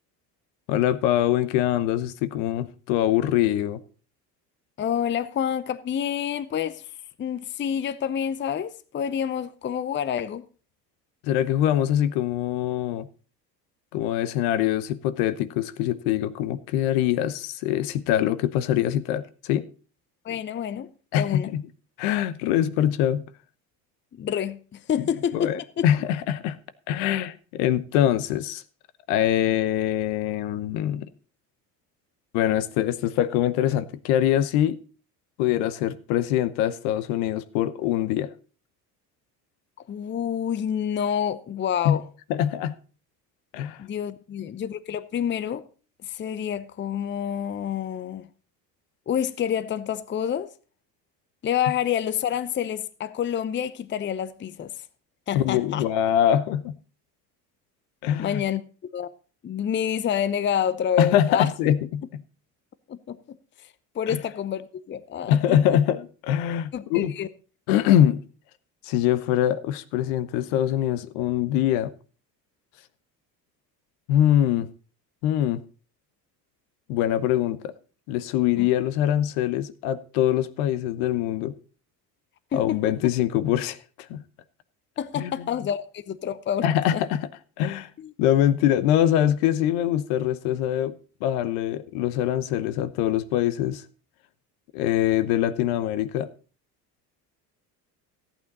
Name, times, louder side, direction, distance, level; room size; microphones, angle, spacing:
voice 1, 0.7-3.8 11.2-13.1 13.9-19.7 21.1-21.6 22.0-23.2 25.3-26.6 26.9-28.6 29.1-31.1 32.3-34.8 35.4-38.3 41.8-42.0 42.3-42.8 43.5-43.8 55.3-56.8 58.0-58.4 61.0-62.2 64.1-64.2 65.3-67.1 67.7-68.2 68.8-71.9 74.1-74.7 75.2-75.6 76.9-77.7 78.1-81.5 82.5-83.8 84.1-84.2 85.2-85.3 86.6-87.3 87.6-87.9 88.2-90.9 91.2-93.8 94.7-96.3, left 11 dB, 60° left, 1.0 m, -23 dB
voice 2, 4.8-6.8 7.2-10.4 20.2-21.5 24.1-25.9 39.9-42.0 43.8-45.6 46.0-48.3 49.1-50.5 51.4-54.7 55.3-55.8 58.2-58.6 58.9-59.1 59.4-61.5 62.9-63.4 63.9-65.8 66.7-67.3 78.6-78.7 82.5-82.9 85.0-87.0 88.0-88.1, left 9 dB, 25° left, 0.7 m, -28 dB
14.5 x 8.9 x 4.1 m
hypercardioid pair, 65°, 50 cm